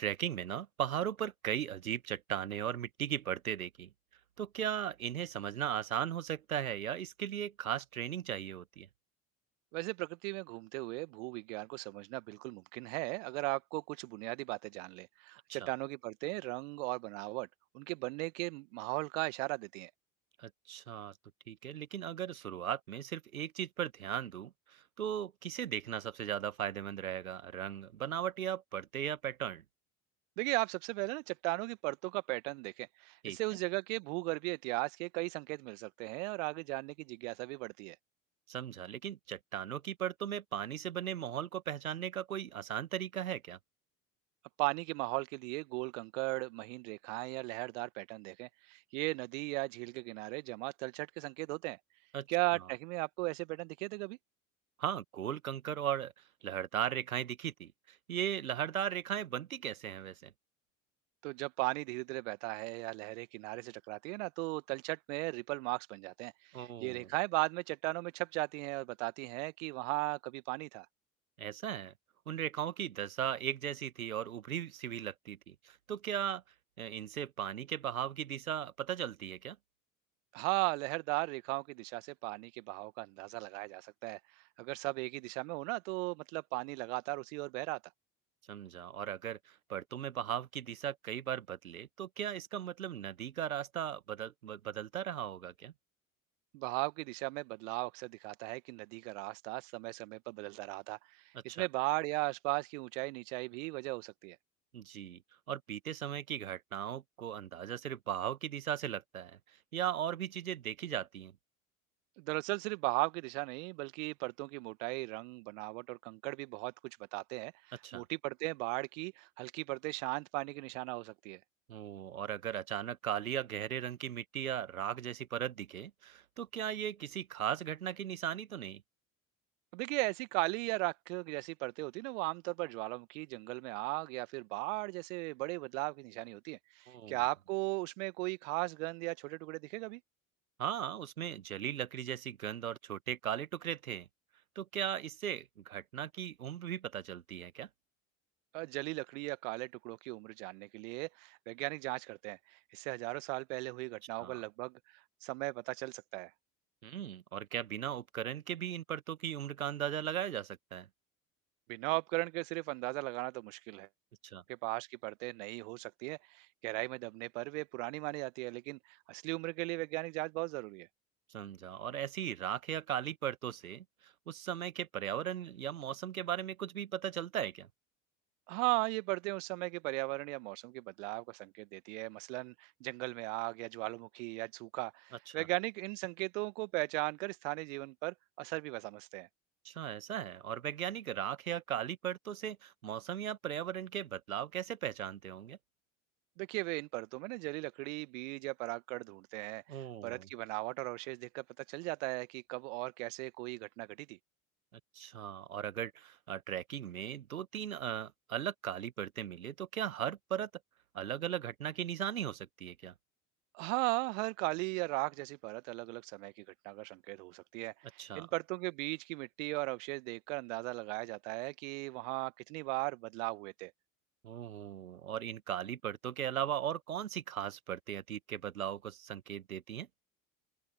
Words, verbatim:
Trekking में ना पहाड़ों पर कई अजीब चट्टानें और मिट्टी की परतें देखी। तो क्या इन्हें समझना आसान हो सकता है या इसके लिए खास ट्रेनिंग चाहिए होती है? वैसे प्रकृति में घूमते हुए भू विज्ञान को समझना बिल्कुल मुमकिन है अगर आपको कुछ बुनियादी बातें जान ले। अच्छा। चट्टानों की परतें रंग और बनावट उनके बनने के माहौल का इशारा देती हैं। अच्छा, तो ठीक है, लेकिन अगर शुरुआत में सिर्फ एक चीज पर ध्यान दूं तो किसे देखना सबसे ज्यादा फायदेमंद रहेगा, रंग, बनावट या परतें या पैटर्न? देखिए, आप सबसे पहले ना चट्टानों की परतों का पैटर्न देखें। ठीक इससे उस है। जगह के भूगर्भीय इतिहास के कई संकेत मिल सकते हैं और आगे जानने की जिज्ञासा भी बढ़ती है। समझा, लेकिन चट्टानों की परतों में पानी से बने माहौल को पहचानने का कोई आसान तरीका है क्या? अब पानी के माहौल के लिए गोल कंकड़, महीन रेखाएं या लहरदार पैटर्न देखें। ये नदी या झील के किनारे जमा तलछट के संकेत होते हैं। क्या अच्छा। ट्रैकिंग में आपको ऐसे पैटर्न दिखे थे कभी? हाँ, गोल कंकर और लहरदार रेखाएं दिखी थी। ये लहरदार रेखाएं बनती कैसे हैं वैसे? तो जब पानी धीरे धीरे बहता है या लहरें किनारे से टकराती है ना, तो तलछट में रिपल मार्क्स बन जाते हैं। ये ओह, रेखाएं बाद में चट्टानों में छप जाती हैं और बताती हैं कि वहाँ कभी पानी था। ऐसा है। उन रेखाओं की दशा एक जैसी थी और उभरी सी भी लगती थी। तो क्या अ, इनसे पानी के बहाव की दिशा पता चलती है क्या? हाँ, लहरदार रेखाओं की दिशा से पानी के बहाव का अंदाजा लगाया जा सकता है। अगर सब एक ही दिशा में हो ना, तो मतलब पानी लगातार उसी ओर बह रहा था। समझा। और अगर परतों में बहाव की दिशा कई बार बदले तो क्या इसका मतलब नदी का रास्ता बदल ब- बदलता रहा होगा क्या? बहाव की दिशा में बदलाव अक्सर दिखाता है कि नदी का रास्ता समय समय पर बदलता रहा था। अच्छा। इसमें बाढ़ या आसपास की ऊंचाई नीचाई भी वजह हो सकती है। जी। और बीते समय की घटनाओं को अंदाजा सिर्फ बहाव की दिशा से लगता है या और भी चीजें देखी जाती हैं? दरअसल सिर्फ बहाव की दिशा नहीं, बल्कि परतों की मोटाई, रंग, बनावट और कंकड़ भी बहुत कुछ बताते हैं। अच्छा। मोटी परतें बाढ़ की, हल्की परतें शांत पानी की निशाना हो सकती है। ओह! और अगर अचानक काली या गहरे रंग की मिट्टी या राख जैसी परत दिखे, तो क्या ये किसी खास घटना की निशानी तो नहीं? अब देखिए, ऐसी काली या राख जैसी परतें होती है ना, वो आमतौर पर ज्वालामुखी, जंगल में आग या फिर बाढ़ जैसे बड़े बदलाव की निशानी होती है। क्या ओह! आपको उसमें कोई खास गंध या छोटे टुकड़े दिखे कभी? हाँ, उसमें जली लकड़ी जैसी गंध और छोटे काले टुकड़े थे। तो क्या इससे घटना की उम्र भी पता चलती है क्या? अ, जली लकड़ी या काले टुकड़ों की उम्र जानने के लिए वैज्ञानिक जांच करते हैं। इससे हजारों साल पहले हुई घटनाओं का अच्छा। लगभग समय पता चल सकता है। हुँ, और क्या बिना उपकरण के भी इन परतों की उम्र का अंदाजा लगाया जा सकता है? बिना उपकरण के सिर्फ अंदाजा लगाना तो मुश्किल है। अच्छा। के पास की परतें नई हो सकती है। गहराई में दबने पर वे पुरानी मानी जाती है, लेकिन असली उम्र के लिए वैज्ञानिक जांच बहुत जरूरी है। समझा। और ऐसी राख या काली परतों से उस समय के पर्यावरण या मौसम के बारे में कुछ भी पता चलता है क्या? हाँ, ये परतें उस समय के पर्यावरण या मौसम के बदलाव का संकेत देती है। मसलन जंगल में आग या ज्वालामुखी या सूखा। अच्छा। वैज्ञानिक इन संकेतों को पहचान कर स्थानीय जीवन पर असर भी समझते हैं। अच्छा, ऐसा है। और वैज्ञानिक राख या काली परतों से मौसम या पर्यावरण के बदलाव कैसे पहचानते होंगे? देखिए, वे इन परतों में ना जली लकड़ी, बीज या परागकण ढूंढते हैं। परत ओह, की बनावट और अवशेष देखकर पता चल जाता है कि कब और कैसे कोई घटना घटी थी। अच्छा। और अगर अ, ट्रैकिंग में दो तीन अ, अलग काली परतें मिले तो क्या हर परत अलग-अलग घटना की निशानी हो सकती है क्या? हाँ, हर काली या राख जैसी परत अलग-अलग समय की घटना का संकेत हो सकती है। अच्छा। इन परतों के बीच की मिट्टी और अवशेष देखकर अंदाजा लगाया जाता है कि वहाँ कितनी बार बदलाव हुए थे। ओह, और इन काली परतों के अलावा और कौन सी खास परतें अतीत के बदलाव को संकेत देती हैं?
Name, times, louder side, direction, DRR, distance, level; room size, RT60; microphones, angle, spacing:
voice 1, 0.0-3.9 4.4-8.9 15.5-15.7 20.4-21.1 21.5-29.6 33.2-33.4 38.5-43.6 52.1-52.3 54.8-56.1 56.4-60.3 66.5-67.1 71.4-71.9 72.3-76.4 76.8-79.6 88.5-95.7 101.3-101.7 104.7-105.2 105.5-109.4 109.7-111.3 117.8-118.0 121.7-128.8 136.9-137.2 140.6-144.1 144.5-147.7 154.2-154.4 156.8-160.9 164.2-164.4 171.3-177.7 185.3-185.5 189.6-195.6 199.7-200.3 204.7-210.5 210.9-212.9 218.0-218.3 224.2-229.9, right 10 dB, 80° right, 1.5 m, -37 dB
voice 2, 9.7-17.5 17.7-19.9 30.4-38.0 44.6-51.8 52.3-54.2 61.2-70.9 80.3-84.2 84.6-87.8 96.5-101.0 101.4-104.4 112.2-121.4 129.7-140.0 148.5-154.8 155.2-156.3 161.7-163.9 164.5-170.9 178.5-189.3 196.4-204.2 213.5-223.7, right 27 dB, 65° right, 1.8 m, -37 dB
open air
figure-of-eight pair, 65°, 41 cm